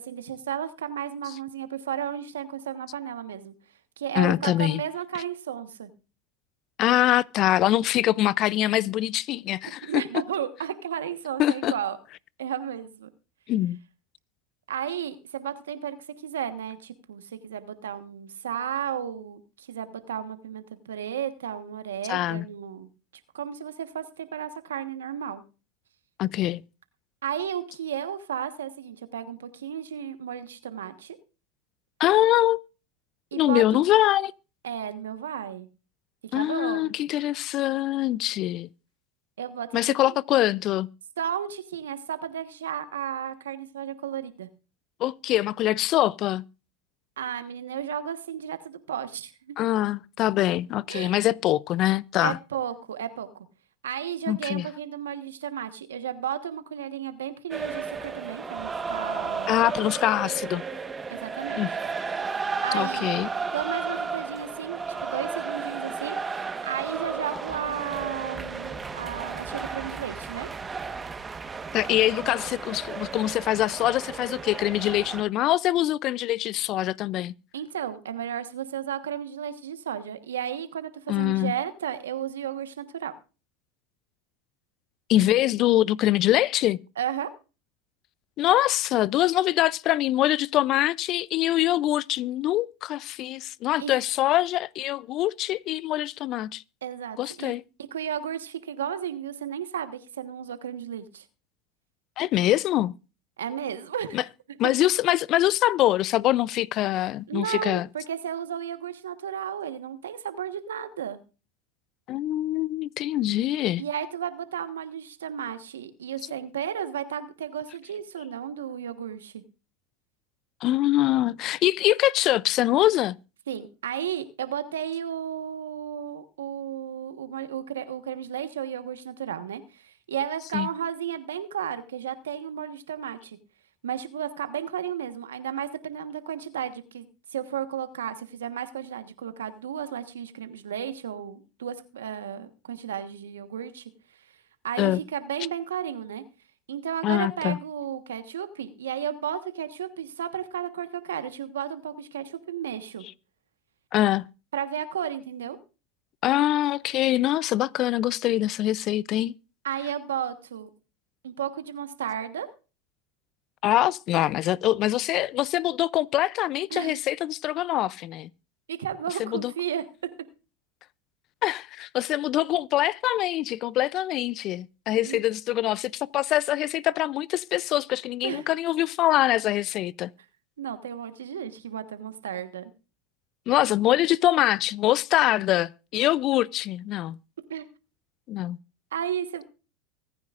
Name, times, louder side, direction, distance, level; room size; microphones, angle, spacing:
voice 1, 0.0-3.5 4.0-5.9 9.7-12.0 12.4-13.1 14.7-16.0 16.2-22.9 23.3-25.4 27.2-31.2 33.3-33.8 34.6-35.7 36.3-36.9 39.4-40.2 41.2-44.5 47.2-49.6 50.9-51.1 52.2-53.5 53.8-59.7 61.1-61.6 62.6-63.1 63.5-66.2 66.6-70.5 77.5-83.1 87.0-87.3 93.8-94.0 96.8-97.5 97.9-101.2 103.4-104.2 104.6-104.7 107.3-111.2 113.8-119.4 123.5-133.4 133.8-137.0 137.3-143.8 144.6-146.2 146.7-153.0 154.5-155.6 159.6-160.7 161.2-162.5 166.7-167.0 168.7-169.8 175.0-175.2 178.2-178.5 180.6-182.7 187.5-187.7 188.9-189.4, right 9 dB, 90° right, 1.3 m, -33 dB
voice 2, 4.2-4.8 6.8-10.0 11.4-11.7 13.5-13.8 22.1-22.5 26.2-26.6 32.0-32.6 33.3-34.3 36.3-38.7 39.7-40.9 45.0-46.4 49.6-52.4 54.3-54.7 59.5-60.6 61.6-61.7 62.7-63.3 71.7-77.3 81.1-81.5 85.1-86.8 88.4-96.6 97.2-97.6 102.2-102.9 104.1-104.2 104.6-107.9 112.1-113.8 120.6-123.2 130.5-130.7 144.8-145.0 147.0-147.6 153.9-154.2 156.2-159.4 163.6-168.3 169.2-169.5 171.4-180.1 183.5-187.2 188.3-188.6, left 14 dB, 50° left, 0.5 m, -24 dB
sound 1, 57.5-75.2, right 5 dB, 20° right, 1.3 m, -33 dB
24.5 x 9.6 x 2.5 m
hypercardioid pair, 90°, 0 cm